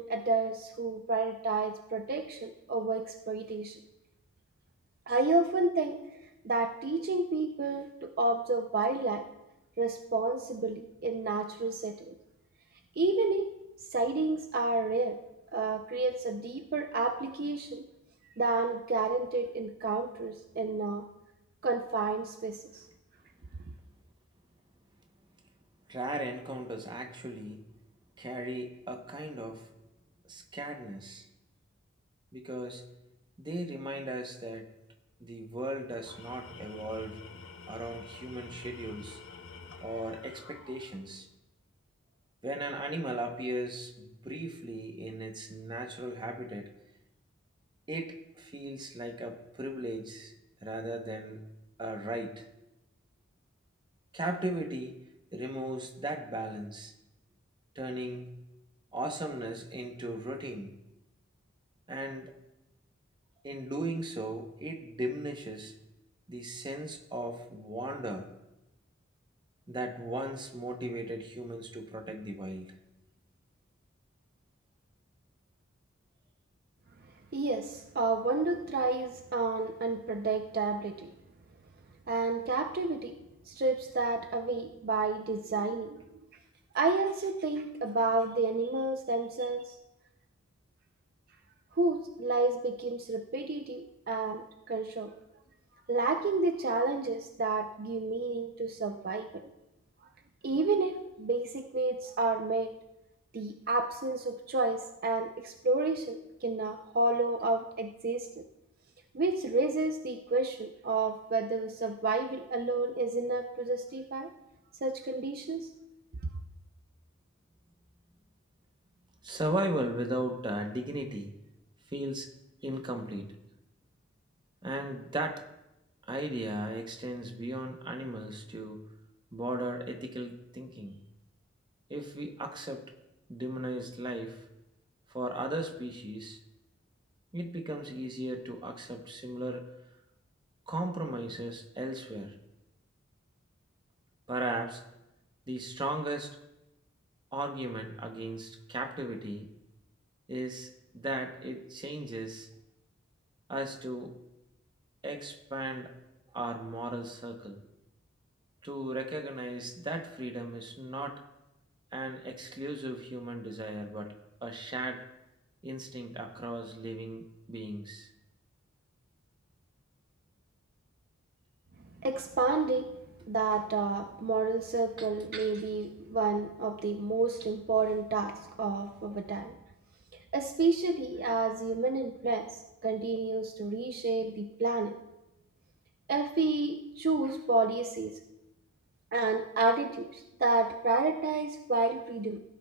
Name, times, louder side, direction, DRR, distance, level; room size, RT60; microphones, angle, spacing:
voice 1, 0.0-3.8 5.1-6.0 6.4-9.2 9.8-12.1 13.0-13.5 13.9-15.2 15.5-17.8 18.4-21.0 21.6-22.9 77.3-81.1 82.1-83.1 83.5-86.0 86.7-89.8 91.8-95.1 95.9-99.4 100.4-102.7 103.3-108.4 109.1-114.3 114.8-115.7 172.0-172.9 173.3-179.5 180.3-185.0 186.1-188.2 189.1-192.4, right 3 dB, 45° right, 6 dB, 0.5 m, -30 dB
voice 2, 25.9-27.7 28.2-29.7 30.2-31.3 32.3-32.8 33.4-34.7 35.2-37.2 37.7-39.2 39.8-41.3 42.4-46.7 47.9-50.3 50.6-51.4 51.8-52.5 54.1-55.0 55.3-56.9 57.7-58.3 58.9-60.7 61.9-62.3 63.4-65.7 66.3-68.3 69.7-72.7 119.2-121.3 121.9-122.3 122.6-123.2 124.6-125.4 126.1-128.8 129.3-131.0 131.9-132.8 133.3-134.4 135.1-136.4 137.3-139.6 140.7-142.3 144.3-144.8 145.5-146.4 147.3-149.5 150.3-152.5 153.5-154.2 155.0-155.9 156.3-157.6 158.6-161.2 161.9-165.0 165.6-168.1 175.0-175.1, right 1 dB, 20° right, 5 dB, 0.8 m, -37 dB
Tools, 35.9-41.3, left 4 dB, 70° left, 0.9 m, -49 dB
16.0 x 9.7 x 2.3 m, 0.92 s
head